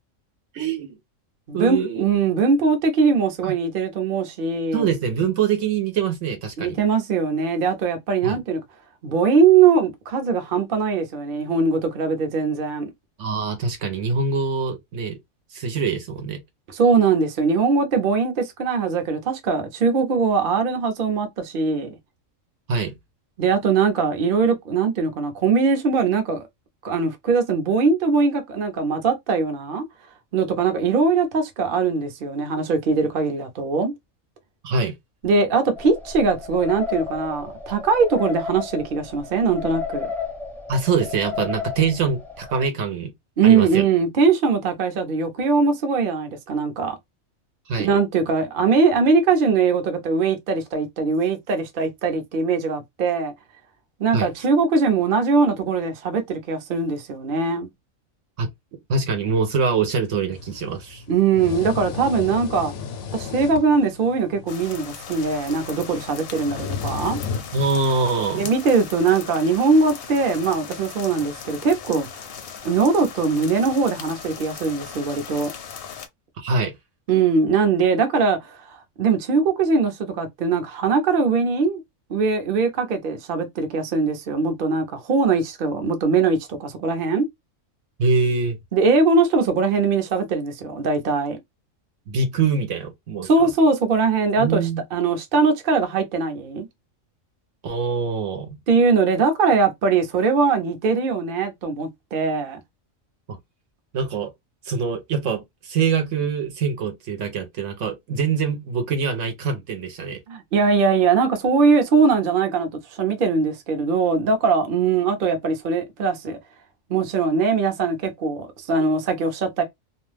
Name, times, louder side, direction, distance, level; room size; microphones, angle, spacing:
voice 1, 0.5-1.0 1.5-2.0 3.4-3.5 4.7-6.8 8.2-8.4 13.2-15.2 15.5-16.4 22.7-22.9 34.6-34.9 40.7-43.1 43.4-43.8 47.7-47.9 54.1-54.3 58.4-58.5 58.9-61.0 67.5-68.5 76.4-76.7 88.0-88.6 92.1-93.5 94.4-94.8 97.6-98.6 103.3-103.4 103.9-104.3 104.6-110.2, right 5 dB, 75° right, 1.0 m, -24 dB
voice 2, 1.5-4.9 6.6-8.6 9.0-12.9 16.7-22.0 23.4-26.4 26.8-29.8 30.3-33.9 35.2-40.1 43.4-47.0 47.8-53.3 54.0-57.7 61.1-62.7 63.1-67.2 68.3-72.1 72.6-75.5 77.1-81.8 82.1-87.3 88.7-91.4 93.2-94.6 94.9-96.7 98.7-102.6 110.3-116.4 116.9-119.6, right 4 dB, 50° right, 0.7 m, -21 dB
Sound of crickets slowed down., 35.8-42.7, left 5 dB, 5° left, 0.3 m, -32 dB
sound 1, 60.3-67.8, left 6 dB, 90° left, 1.0 m, -34 dB
sound 2, 64.5-76.1, left 7 dB, 60° left, 0.7 m, -38 dB
2.5 x 2.2 x 3.2 m
omnidirectional pair, 1.4 m